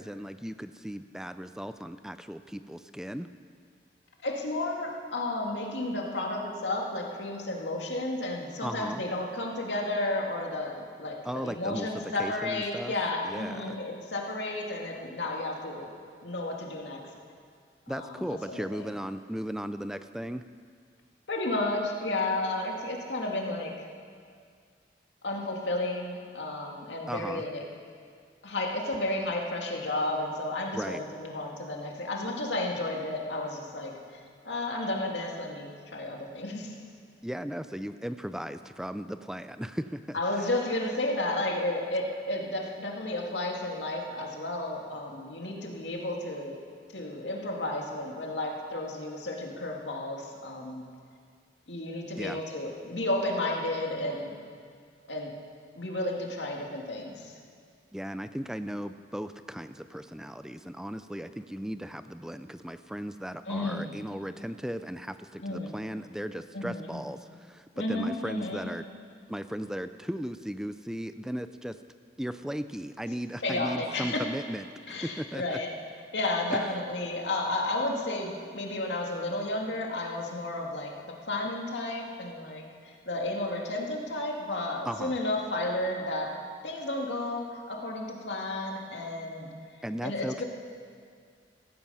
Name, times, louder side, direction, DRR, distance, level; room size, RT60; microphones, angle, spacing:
voice 1, 0.0-3.3 8.6-9.0 11.2-12.9 13.2-13.8 17.9-20.4 27.1-27.4 30.7-31.0 37.2-40.2 52.2-52.4 57.9-68.8 69.3-71.8 72.2-74.7 75.0-75.6 76.5-76.7 84.8-85.2 89.8-90.4, equal, 5° right, 10 dB, 0.4 m, -36 dB
voice 2, 4.2-15.9 16.2-17.1 17.9-18.9 21.3-23.9 25.2-27.6 28.4-34.0 34.4-36.7 40.1-46.6 46.9-50.9 51.7-54.4 55.1-55.3 55.7-57.3 63.5-63.9 65.4-65.7 66.5-67.0 67.7-68.7 73.4-74.3 74.9-75.7 76.1-86.4 86.6-89.5 90.0-90.4, left 2 dB, 90° left, 0 dB, 2.3 m, -32 dB
16.5 x 15.5 x 5.6 m, 2.1 s
head